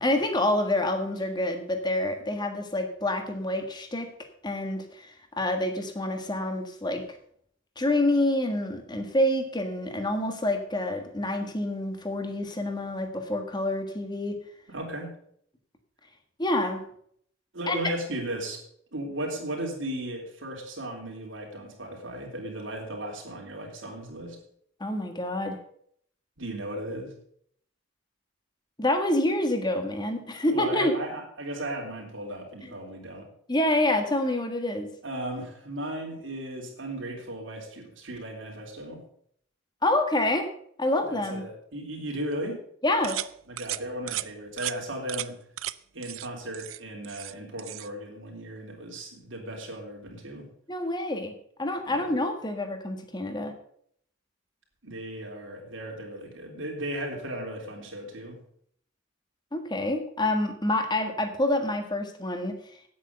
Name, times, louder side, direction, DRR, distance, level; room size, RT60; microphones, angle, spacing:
voice 1, 0.0-4.1 4.4-7.0 7.8-14.4 16.4-16.8 17.7-17.8 24.8-25.6 28.8-30.9 33.5-34.9 39.8-40.5 40.8-41.4 42.8-43.2 50.7-51.3 51.6-53.5 59.5-62.5, left 1 dB, 20° left, 6 dB, 1.6 m, -27 dB
voice 2, 14.7-15.1 17.5-18.6 18.9-24.4 26.4-27.1 30.5-33.3 35.0-39.0 41.1-42.7 43.5-45.4 45.9-50.5 51.9-52.1 54.8-58.4, right 1 dB, 70° right, 0 dB, 3.6 m, -36 dB
sound 1, 43.0-43.3 43.6-43.8 44.1-44.3 44.6-44.7 45.1-45.3 45.6-45.7 46.0-46.3 46.5-47.3 47.6-47.9, right 15 dB, 90° right, 0.5 m, -34 dB
9.3 x 8.5 x 6.7 m, 0.65 s
head